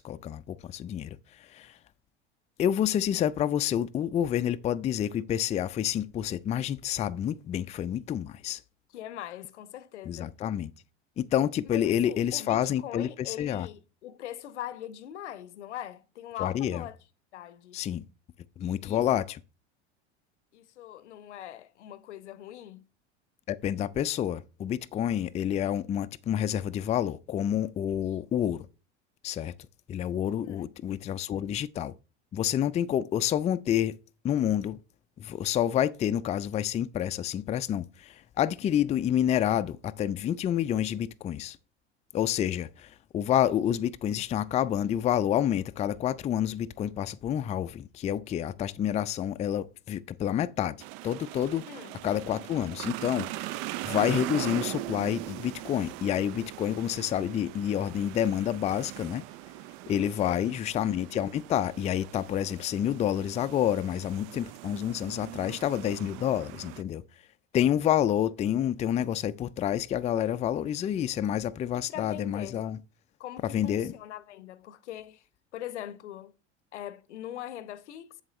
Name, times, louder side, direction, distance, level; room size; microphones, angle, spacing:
voice 1, 0.0-1.8 2.6-8.6 10.1-10.7 11.2-13.7 16.4-16.8 17.7-18.1 18.6-19.4 23.5-28.7 29.2-29.5 29.9-31.9 32.3-34.0 34.2-34.8 35.2-41.6 42.1-51.6 52.0-59.2 59.9-67.0 67.5-72.8 73.4-73.9, left 10 dB, 20° left, 0.4 m, -28 dB
voice 2, 8.9-10.3 11.6-17.0 17.3-17.8 18.6-19.3 20.5-22.8 30.4-30.7 51.7-52.0 60.2-60.5 71.7-72.7 73.2-75.2 75.5-76.3 76.7-78.2, left 11 dB, 80° left, 0.7 m, -42 dB
sound 1, 50.8-66.8, right 18 dB, 55° right, 0.4 m, -40 dB
7.9 x 7.4 x 3.1 m
hypercardioid pair, 80°, 34 cm